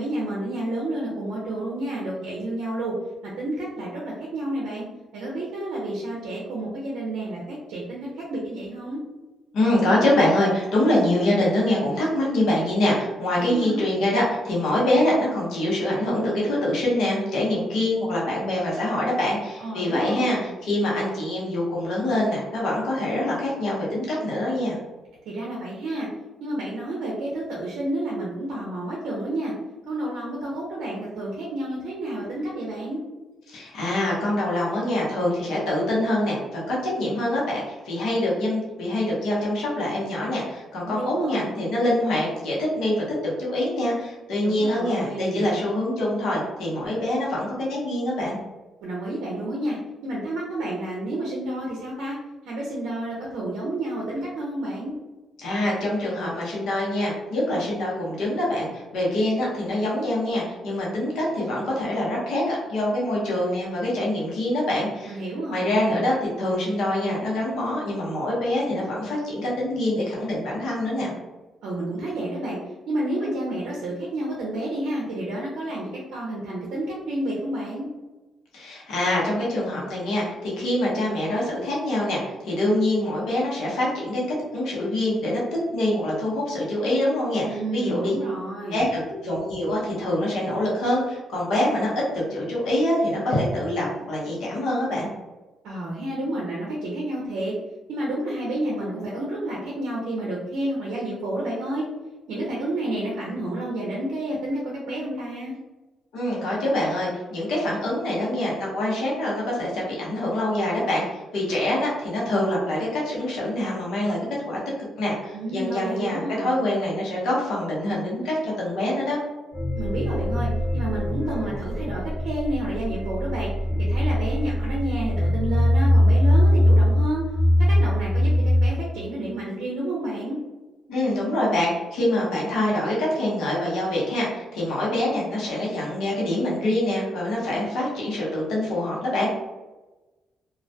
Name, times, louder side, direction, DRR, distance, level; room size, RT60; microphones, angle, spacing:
voice 1, 0.0-2.9 3.2-4.8 5.1-9.0 13.4-13.8 19.6-20.4 25.3-26.1 26.4-29.5 29.9-33.0 40.8-41.6 44.4-45.5 48.8-52.2 52.4-54.9 65.1-66.0 71.6-72.6 72.9-77.9 87.4-88.8 95.6-97.5 97.9-101.9 102.3-105.5 115.3-116.5 119.8-123.5 123.9-127.3 127.7-130.4, right 1 dB, 80° right, -4 dB, 0.5 m, -30 dB
voice 2, 9.5-24.8 33.5-43.0 43.4-48.4 55.4-65.2 65.5-71.1 78.5-84.2 84.5-88.2 88.7-95.1 106.1-114.6 115.0-119.2 130.9-139.3, left 1 dB, 80° left, -5 dB, 0.8 m, -25 dB
sound 1, 119.5-128.7, left 1 dB, 25° left, 1.1 m, -21 dB
2.3 x 2.1 x 2.6 m, 1.1 s
supercardioid pair, 70°, 0 cm